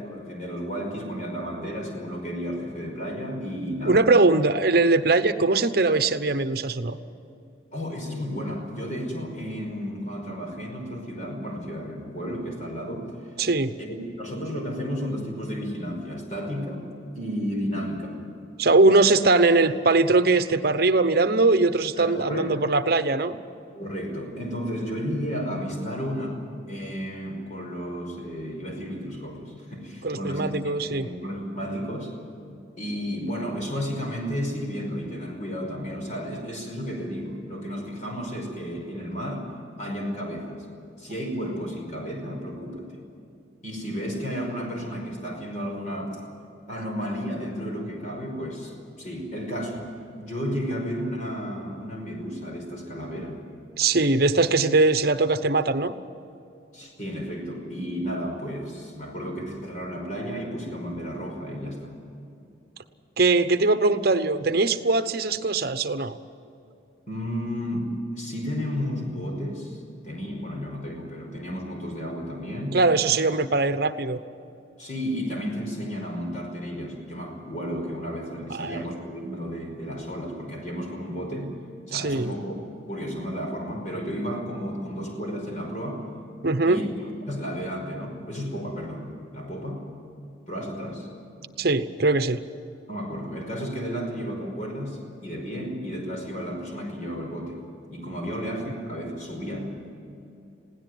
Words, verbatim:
Encender los walkies, ponían la bandera según lo quería el jefe de playa y... Nada. Una pregunta, en el de playa, ¿cómo se enterabais si había medusas o no? Oh, esa es muy buena. Yo, de hecho, en, cuando trabajé en otra ciudad, bueno, ciudad, en un pueblo que está al lado, sí. Eh, nosotros lo que hacemos son dos tipos de vigilancia, estática y dinámica. O sea, unos están en el palitroque este para arriba mirando y otros están Correcto. andando por la playa, ¿no? Correcto. Entonces yo llegué a avistar una eh, con los, eh, iba a decir microscopios. Con los prismáticos, sí. Con los prismáticos. Y bueno, eso básicamente es ir viendo y tener cuidado también. O sea, es, es lo que te digo. Lo que nos fijamos es que en el mar hayan cabezas. Si hay cuerpos sin cabeza, preocúpate. Y si ves que hay alguna persona que está haciendo alguna anomalía dentro de lo que cabe, pues sí, el caso. Yo llegué a ver una, una medusa de estas calaveras. Sí, de estas que si, te, si la tocas te matan, ¿no? Sí, en efecto. Y nada, pues me acuerdo que te cerraron la playa y pusieron bandera roja y ya está. ¿Qué, qué te iba a preguntar yo? ¿Teníais quads y esas cosas o no? Mm, sí tenemos botes. Tení, bueno, yo no tengo, pero teníamos motos de agua también. Claro, eso sí, hombre, para ir rápido. Sí, y también te enseñan a montarte en ellas. Yo me acuerdo que una vez salíamos por uno de, de las olas, porque hacíamos con un bote. O sea, sí. Es un poco curioso, ¿no? De la forma, pero yo iba como con dos cuerdas en la proa uh-huh. y es la de delante, ¿no? Eso es popa, perdón. La popa, proas atrás. Sí, creo que sí. No me acuerdo. El caso es que delante iba con cuerdas y de pie, y detrás iba la persona que llevaba el bote. Y como había oleaje, a veces subía.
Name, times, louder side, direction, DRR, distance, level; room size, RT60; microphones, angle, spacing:
voice 1, 0.0-4.1 7.7-13.1 13.8-16.9 17.1-18.1 22.0-22.5 23.7-32.1 32.8-39.5 39.8-40.7 41.0-42.9 43.6-46.2 46.7-49.8 50.2-53.4 56.7-61.9 67.1-69.8 70.0-72.8 74.8-81.5 81.9-82.5 82.9-86.0 86.7-86.9 87.3-89.8 90.5-91.1 92.9-97.6 97.9-99.7, equal, 40° left, 1 dB, 5.3 m, -32 dB
voice 2, 3.8-7.0 13.4-13.7 18.6-23.4 30.0-31.1 53.8-55.9 63.2-66.2 72.7-74.2 78.5-78.8 81.9-82.3 86.4-86.9 91.6-92.4, right 3 dB, 55° right, 11 dB, 1.0 m, -21 dB
21.0 x 17.0 x 9.3 m, 2.7 s
head